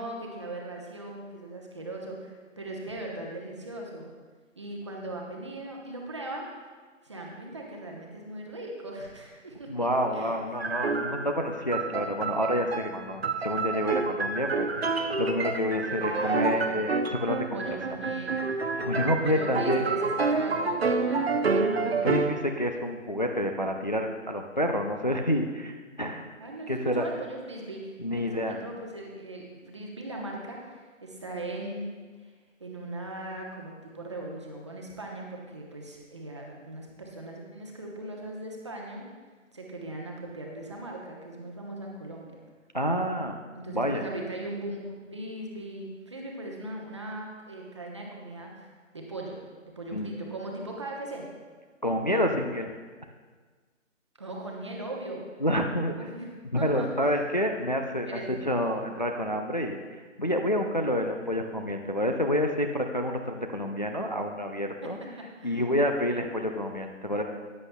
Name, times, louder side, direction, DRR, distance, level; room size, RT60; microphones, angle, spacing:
voice 1, 0.0-4.1 4.6-6.5 7.0-10.4 15.8-16.8 17.5-18.4 19.2-21.3 26.4-31.9 32.2-32.3 32.6-39.1 39.5-42.3 43.5-49.4 49.8-51.3 54.2-55.2 55.8-57.2 58.0-58.4 64.8-65.6, right 1 dB, 20° right, -1 dB, 0.9 m, -39 dB
voice 2, 9.7-14.9 15.2-17.6 18.8-19.8 21.6-25.7 26.0-26.3 26.7-27.1 28.0-28.6 42.7-43.4 43.7-44.0 49.9-50.1 51.8-52.7 55.4-55.9 56.5-59.8 60.2-65.0 65.4-67.2, equal, 35° left, 3 dB, 0.4 m, -28 dB
sound 1, 10.6-22.4, right 4 dB, 50° right, 0.7 m, -28 dB
13.5 x 10.0 x 2.3 m, 1.4 s
figure-of-eight pair, 160°, 39 cm